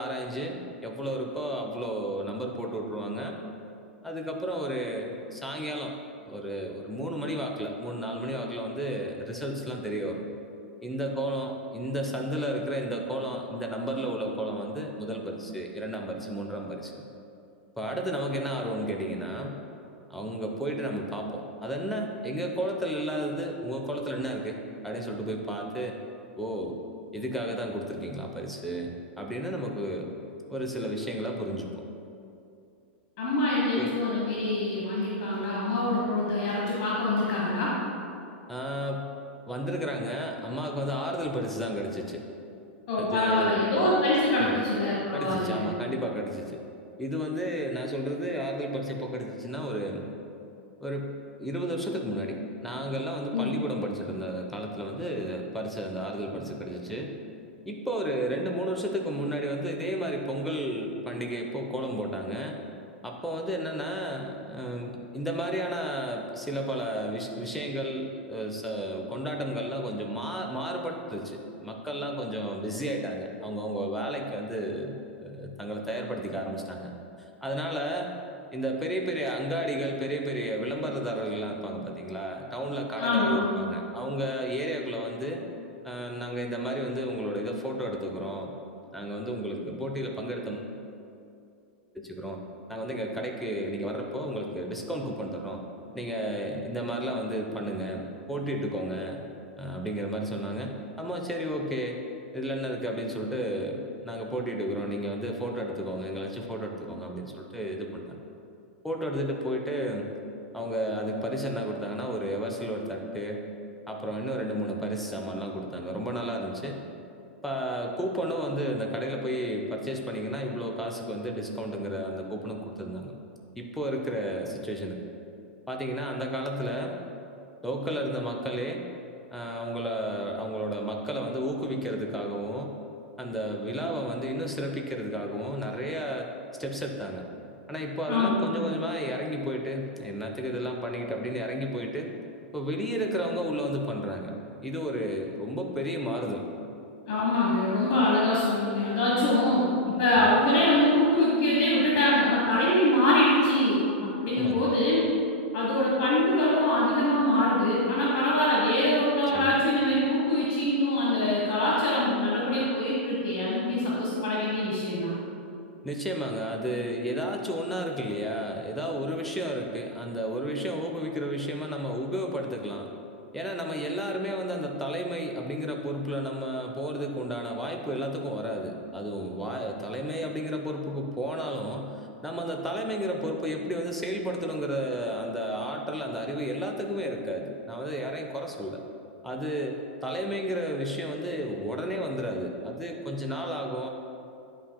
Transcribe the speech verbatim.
ஆராய்ஞ்சு எவ்வளோ இருக்கோ அவ்வளோ நம்பர் போட்டு விட்ருவாங்க. அதுக்கப்புறம் ஒரு சாயங்காலம் ஒரு ஒரு மூணு மணி வாக்கில் மூணு நாலு மணி வாக்கில் வந்து ரிசல்ட்ஸ்லாம் தெரிய வரும். இந்த கோலம் இந்த சந்தில் இருக்கிற இந்த கோலம் இந்த நம்பரில் உள்ள கோலம் வந்து முதல் பரிசு, இரண்டாம் பரிசு, மூன்றாம் பரிசு. இப்போ அடுத்து நமக்கு என்ன ஆர்வம்னு கேட்டிங்கன்னா, அவங்க போயிட்டு நம்ம பார்ப்போம். அது என்ன எங்கள் கோலத்தில் இல்லாதது உங்கள் கோலத்தில் என்ன இருக்குது அப்படின்னு சொல்லிட்டு போய் பார்த்து, ஓ இதுக்காக தான் கொடுத்துருக்கீங்களா பரிசு அப்படின்னு நமக்கு ஒரு சில விஷயங்களாக புரிஞ்சுப்போம். அம்மா எங்கேயாச்சும் அந்த மாரி வாங்கியிருக்காங்களா? அம்மாவோட குழந்தை யாராச்சும் பார்க்க வந்திருக்காங்களா? ஆ, வந்திருக்கிறாங்க. அம்மாவுக்கு வந்து ஆறுதல் பரிசு தான் கிடச்சிச்சு. ஓ அது பரவால்ல. ஏதோ ஒரு பரிசு கிடைச்சுச்சுல்ல. கிடச்சிச்சு. பரவால்ல. ஆமாம், கண்டிப்பாக கிடச்சிச்சு. இது வந்து நான் சொல்கிறது ஆறுதல் பரிசு எப்போ கிடச்சிச்சுன்னா, ஒரு ஒரு இருபது வருஷத்துக்கு முன்னாடி நாங்கள்லாம் வந்து ம். பள்ளிக்கூடம் படிச்சுட்டு இருந்த காலத்தில் வந்து பரிசு அந்த ஆறுதல் பரிசு கிடச்சிச்சு. இப்போ ஒரு ரெண்டு மூணு வருஷத்துக்கு முன்னாடி வந்து இதே மாதிரி பொங்கல் பண்டிகை அப்போ கோலம் போட்டாங்க. அப்போ வந்து என்னன்னா, அம் இந்த மாரியான சில பல விஷ் விஷயங்கள் அ ச கொண்டாட்டங்கள்லாம் கொஞ்சம் மா மாறுபட்டுருச்சு. மக்கள்லாம் கொஞ்சம் பிஸி ஆயிட்டாங்க. அவங்கவங்க வேலைக்கு வந்து அ தங்கள தயார்படுத்திக்க ஆரம்பிச்சுட்டாங்க. அதனால இந்த பெரிய பெரிய அங்காடிகள், பெரிய பெரிய விளம்பரதாரர்கள்லாம் இருப்பாங்க பார்த்தீங்களா? டவுன்ல கடைக்காரங்க ஆமா. இருப்பாங்க. அவங்க ஏரியாக்குள்ள வந்து, அ நாங்க இந்த மாரி வந்து உங்களோட இத ஃபோட்டோ எடுத்துக்கிறோம். நாங்க வந்து உங்களுக்கு போட்டியில பங்கெடுத்த வச்சுக்கிறோம். நாங்க வந்து எங்க கடைக்கு நீங்க வர்றப்போ உங்களுக்கு டிஸ்கவுண்ட் கூப்பன் தர்றோம். நீங்க இந்த மாரிலாம் வந்து பண்ணுங்க. போட்டியிட்டுக்கோங்க அ அப்படிங்கிற மாரி சொன்னாங்க. ஆமா சரி ஓகே. இதுல என்ன இருக்கு அப்படின்னு சொல்லிட்டு, நாங்க போட்டியிட்டுக்கிறோம். நீங்க வந்து ஃபோட்டோ எடுத்துக்கோங்க. எங்கள வச்சு ஃபோட்டோ எடுத்துக்கோங்க அப்படின்னு சொல்லிட்டு இது பண்ணாங்க. ஃபோட்டோ எடுத்துட்டு போயிட்டு, அவங்க அதுக்கு பரிசு என்ன குடுத்தாங்கன்னா, ஒரு எவர் சில்வர் தட்டு, அப்புறம் இன்னும் ரெண்டு, மூணு பரிசு சாமான்லாம் குடுத்தாங்க. ரொம்ப நல்லா இருந்துச்சு. இப்ப கூப்பனும் வந்து இந்த கடையில போய் பர்ச்சேஸ் பண்ணீங்கன்னா, இவ்ளோ காசுக்கு வந்து டிஸ்கவுண்ட்ங்கிற அந்த கூப்பனும் குடுத்துருந்தாங்க. இப்போ இருக்கிற சிச்சுவேஷனுக்கு. பார்த்தீங்கன்னா, அந்த காலத்தில லோக்கல்ல இருந்த மக்களே அ அவங்கள அவங்களோட மக்கள வந்து ஊக்குவிக்கிறதுக்காகவும், அந்த விழாவ வந்து இன்னும் சிறப்பிக்கிறதுக்காகவும் நெறைய ஸ்டெப்ஸ் எடுத்தாங்க. ஆனா, இப்போ அதெல்லாம் ஆமா. கொஞ்சம் கொஞ்சமா இறங்கி போயிட்டு, "என்னத்துக்கு இதெல்லாம் பண்ணிக்கிட்டு" அப்படின்னு இறங்கி போயிட்டு, இப்போ வெளிய இருக்கிறவங்க உள்ள வந்து பண்றாங்க. இது ஒரு ரொம்ப பெரிய மாறுதல். ஆமாங்க. ரொம்ப அழகா சொன்னீங்க. அதாச்சும் இப்ப அவங்களே வந்து ஊக்குவிக்கிறதே விட்டுட்டாங்க. ஆனா தலைமை மாறிடுச்சு ஆமாங்க. அப்படிங்கும்போது, அதோட பண்புகளும் அதிகமா மாறுது. ஆனா பரவால்ல. வேற நிச்சயமா. ஒருத்தவங்களாச்சும் இந்த மாரி ஊக்குவிச்சு இன்னும் அந்த கலாச்சாரம் நல்லபடியா போயிட்டுருக்கே. அது உண்மையா சந்தோஷப்பட வேண்டிய விஷயம் தான். நிச்சயமாங்க. அது ஏதாச்சும் ஒண்ணா இருக்கு இல்லையா? ஏதாவது ஒரு விஷயம் இருக்கு. அந்த ஒரு விஷயம் ஊக்குவிக்கிற விஷயமா நம்ம உபயோகப்படுத்திக்கலாம். ஏன்னா, நம்ம எல்லாருமே வந்து அந்த தலைமை அப்படிங்கிற பொறுப்புல நம்ம போறதுக்கு உண்டான வாய்ப்பு எல்லாத்துக்கும் வராது. அதுவும் வா தலைமை அப்படிங்கிற பொறுப்புக்கு போனாலும், நம்ம அந்த தலைமைங்கிற பொறுப்ப எப்படி வந்து செயல்படுத்தணுங்கிற அந்த ஆற்றல், அந்த அறிவு எல்லாத்துக்குமே இருக்காது. நான் வந்து யாரையும் குறை சொல்லல. அது தலைமைங்கிற விஷயம் வந்து உடனே வந்துராது. அது கொஞ்ச நாள் ஆகும்.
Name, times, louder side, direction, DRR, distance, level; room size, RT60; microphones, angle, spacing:
voice 1, 0.0-3.4 4.0-5.9 6.2-10.2 10.8-16.9 17.8-19.6 20.1-24.6 24.8-26.0 26.4-26.8 27.1-28.9 29.2-30.1 30.5-31.7 33.7-34.0 38.5-39.1 39.5-42.2 43.0-43.7 44.4-44.6 45.1-46.6 47.0-50.1 50.8-57.1 57.7-62.6 63.0-74.9 75.2-76.9 77.4-78.1 78.5-85.4 85.8-88.5 88.9-90.7 91.9-92.4 92.7-95.6 95.9-99.2 99.6-102.0 102.3-108.1 108.8-110.1 110.5-113.4 113.9-116.8 117.4-123.1 123.6-125.0 125.7-126.9 127.6-128.8 129.3-132.7 133.2-136.3 136.6-137.2 137.7-142.1 142.5-144.3 144.6-146.5 150.2-150.3 154.4-154.7 159.3-159.5 165.8-172.9 173.3-188.8 189.2-189.8 190.0-193.9, equal, ahead, 0 dB, 0.7 m, -32 dB
voice 2, 33.2-37.7 42.9-45.6 53.3-53.6 83.0-83.5 138.1-138.4 147.1-155.1 155.5-165.1, left 1 dB, 45° left, -5 dB, 1.3 m, -24 dB
9.8 x 5.5 x 2.2 m, 2.6 s
figure-of-eight pair, 95°, 7 cm